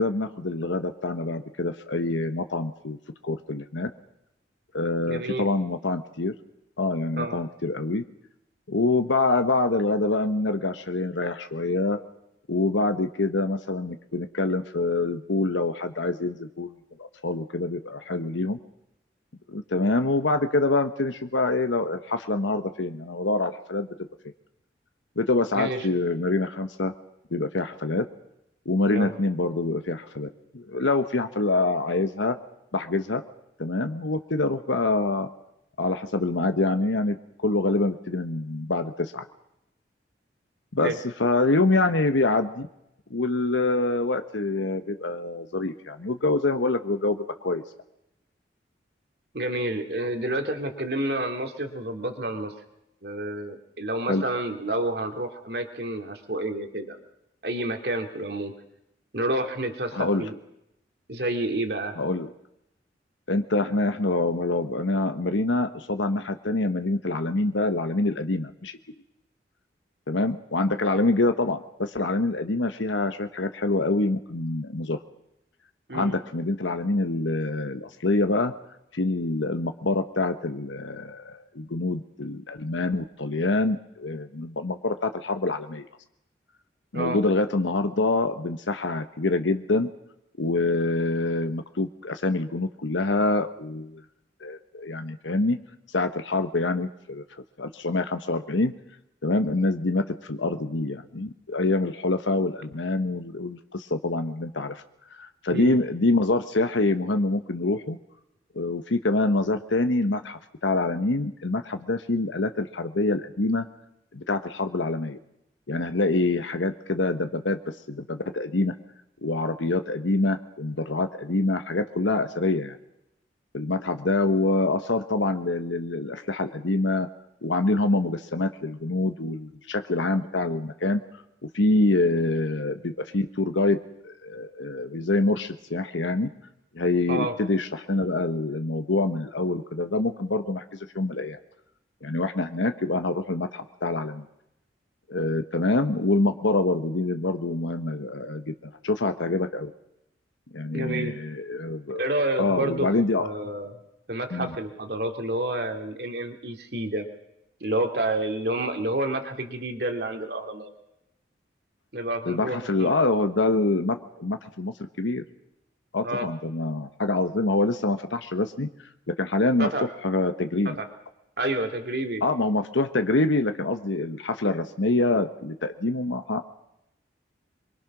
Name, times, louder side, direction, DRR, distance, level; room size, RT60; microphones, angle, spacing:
voice 1, 0.0-3.0 3.2-3.9 4.7-6.3 6.8-8.0 8.7-12.0 12.5-18.6 19.5-23.9 25.2-26.9 27.3-28.1 28.6-30.3 30.5-32.4 32.7-33.2 33.6-35.3 35.8-37.2 37.4-39.2 40.7-42.7 43.1-47.6 54.1-54.2 59.9-60.3 62.0-62.3 63.3-68.8 70.1-75.0 75.9-78.5 78.9-85.9 86.9-89.9 90.4-94.0 94.4-95.6 95.9-97.2 97.6-98.7 99.2-104.8 105.2-108.0 108.5-113.6 114.1-115.2 115.7-118.7 119.2-122.8 123.5-127.1 127.4-131.0 131.5-133.8 134.0-136.3 136.7-140.6 140.9-141.4 142.0-144.3 145.1-149.7 150.5-152.0 152.4-153.3 154.3-154.5 162.3-165.2 165.9-168.7 169.1-169.7 170.0-170.7 172.2-176.4, left 2 dB, 85° left, 8 dB, 1.1 m, -25 dB
voice 2, 5.1-5.5 7.2-7.4 25.6-25.9 28.9-29.1 40.8-41.0 49.3-52.5 53.0-57.0 57.4-58.5 59.1-60.3 61.1-62.0 75.9-76.2 86.9-87.2 105.5-105.8 137.1-137.3 150.7-151.2 151.9-152.9 153.2-153.8 154.1-157.0 157.6-160.7 161.9-162.9 166.0-166.3 169.6-169.9 170.6-170.8 171.4-172.2, right 1 dB, 60° right, 5 dB, 2.5 m, -29 dB
25.0 x 23.0 x 6.1 m, 0.83 s
head